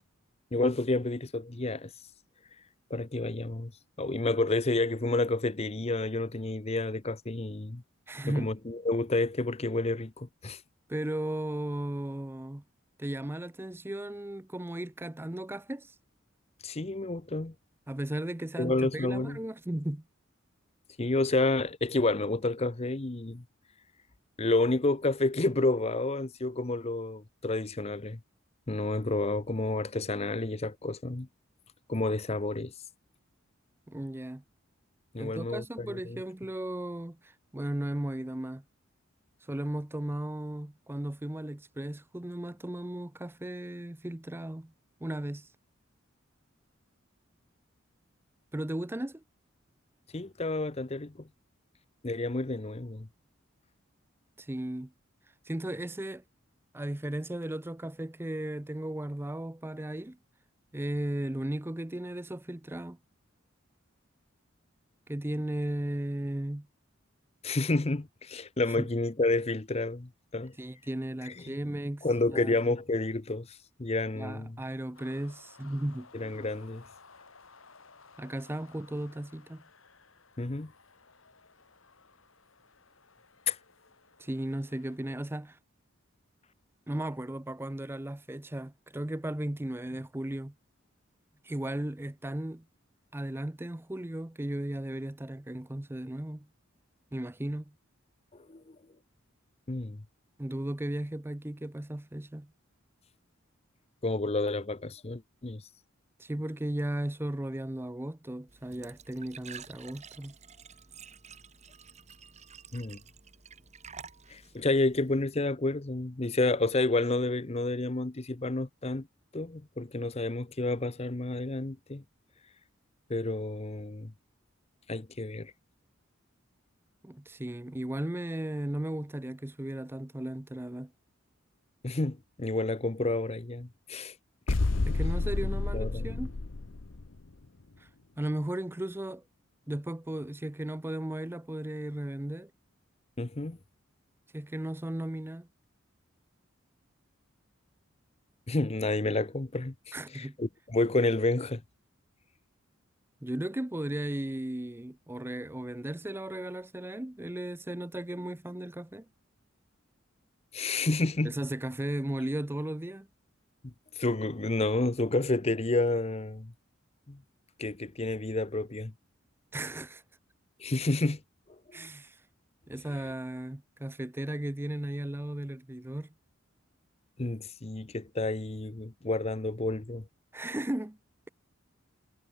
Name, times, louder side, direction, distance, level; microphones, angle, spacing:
voice 1, 0.5-1.9 2.9-3.7 4.0-7.8 8.4-10.6 16.6-17.5 18.6-19.4 21.0-23.4 24.4-28.2 28.7-31.3 31.9-32.7 35.1-36.2 50.1-51.3 52.0-53.1 67.4-70.5 72.0-73.5 73.8-74.6 76.1-76.8 80.4-80.7 83.5-83.6 98.5-98.6 99.7-100.0 104.0-105.6 112.7-113.0 114.3-119.1 119.3-122.0 123.1-124.1 124.9-125.5 131.8-134.1 134.5-134.6 135.7-136.2 143.2-143.6 148.5-151.6 160.5-161.3 164.0-166.5 167.1-167.2 167.6-168.9 170.6-171.2 177.2-180.0, left 2 dB, 30° left, 0.8 m, -30 dB
voice 2, 8.1-8.5 10.9-12.6 13.0-15.9 17.9-20.0 33.9-34.4 35.2-38.6 39.5-44.7 45.0-45.5 48.5-49.2 54.4-54.9 55.5-56.2 56.7-60.2 60.7-63.0 65.1-66.7 68.8-68.9 70.6-72.6 74.2-76.1 78.2-79.6 84.2-85.6 86.9-90.5 91.4-92.7 93.1-96.5 97.1-97.7 100.4-102.5 106.2-110.3 127.0-130.9 134.8-136.3 137.8-137.9 138.2-139.2 139.7-142.5 144.3-145.5 149.9-150.4 153.2-159.1 161.2-163.1 169.5-170.0 171.7-172.2 172.7-176.1 180.3-181.0, right 1 dB, 10° right, 0.6 m, -36 dB
sound 1, 74.9-85.0, left 4 dB, 80° left, 4.4 m, -57 dB
Glass / Trickle dribble / Fill (with liquid), 108.5-115.2, right 6 dB, 35° right, 1.8 m, -50 dB
sound 2, 134.5-137.2, left 2 dB, 65° left, 0.8 m, -29 dB
head